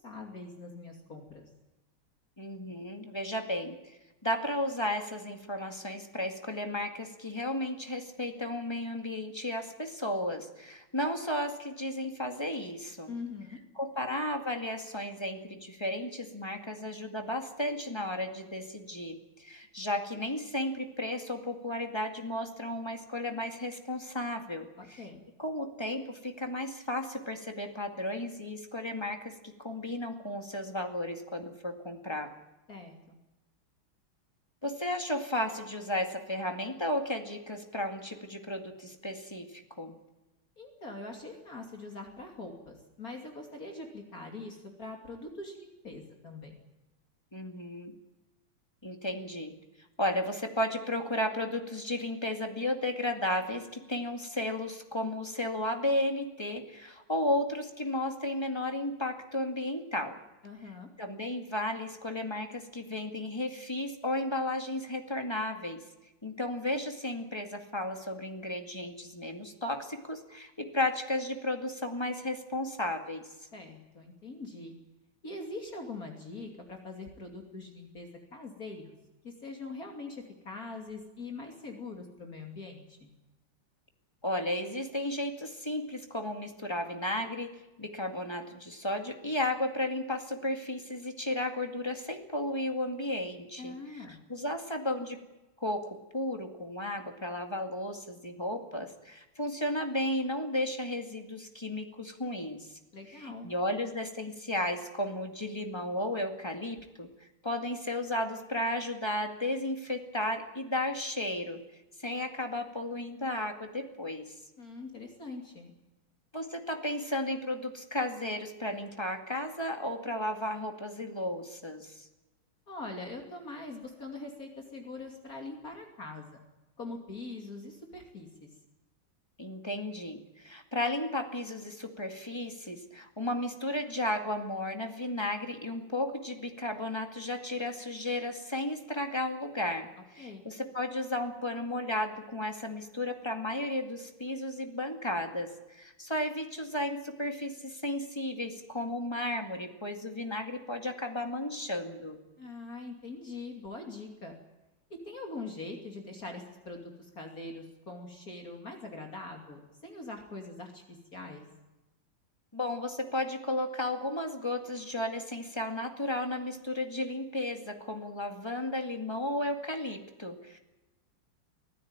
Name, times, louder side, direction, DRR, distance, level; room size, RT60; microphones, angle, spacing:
voice 1, 0.0-1.5 13.1-13.6 24.8-25.2 32.7-33.2 40.6-46.6 60.4-60.9 73.5-74.7 75.2-78.9 79.2-83.1 93.6-94.2 102.9-103.5 114.6-115.7 122.7-126.4 126.8-128.5 140.2-140.4 152.4-154.3 154.9-160.8 161.1-161.4, left 3 dB, 40° left, 2 dB, 3.1 m, -43 dB
voice 2, 2.4-13.1 13.8-25.1 25.4-32.3 34.6-40.0 47.3-47.9 48.8-49.5 50.0-60.2 61.0-65.8 66.2-73.2 84.2-95.2 95.6-102.6 103.1-111.6 112.0-114.2 116.3-122.1 129.4-139.9 140.1-152.2 162.5-170.6, left 1 dB, 10° left, 5 dB, 2.1 m, -34 dB
24.0 x 15.5 x 8.9 m, 1.0 s
omnidirectional pair, 2.3 m